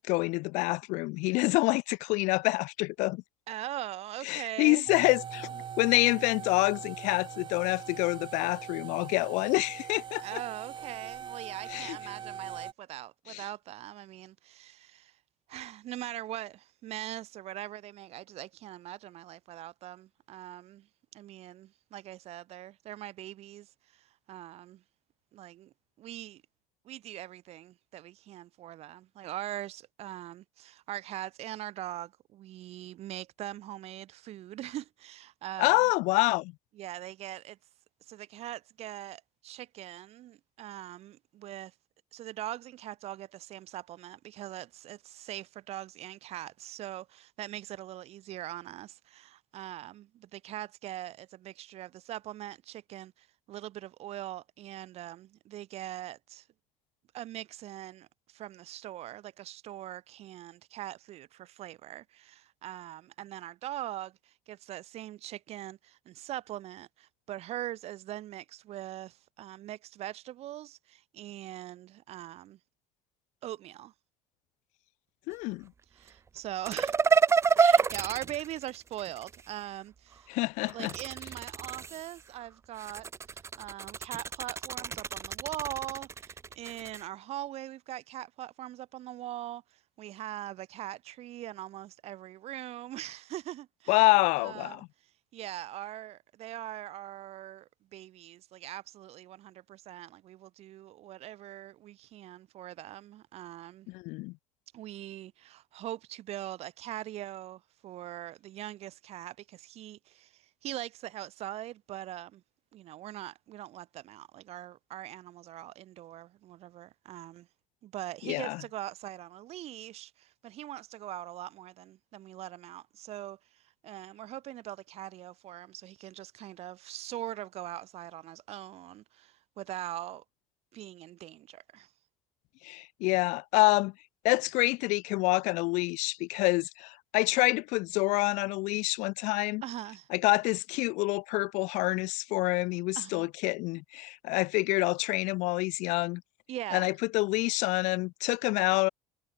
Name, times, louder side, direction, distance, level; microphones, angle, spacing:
voice 1, 0.1-3.2 4.2-10.4 11.7-12.0 13.3-13.4 35.6-36.5 75.3-75.7 80.3-80.9 93.9-94.9 103.9-104.3 118.2-118.6 132.6-133.9 134.2-139.6 140.1-146.2 146.7-148.9, left 24 dB, 75° left, 0.7 m, -27 dB
voice 2, 3.5-4.9 10.2-15.2 15.5-20.9 21.1-24.8 25.3-26.4 26.8-35.9 36.7-37.6 38.1-41.7 42.1-56.5 57.1-72.6 73.4-73.9 75.9-76.9 77.6-80.3 80.7-94.1 94.4-94.8 95.3-103.9 104.7-112.4 112.7-117.5 117.8-130.2 130.7-131.9 139.6-140.1 142.9-143.3 146.5-146.9, right 14 dB, 60° right, 0.9 m, -42 dB
sound 1, 4.9-12.7, right 8 dB, 40° right, 1.3 m, -42 dB
sound 2, 76.6-79.4 80.7-82.2 82.8-87.0, right 5 dB, 20° right, 0.4 m, -28 dB
supercardioid pair, 95°, 12 cm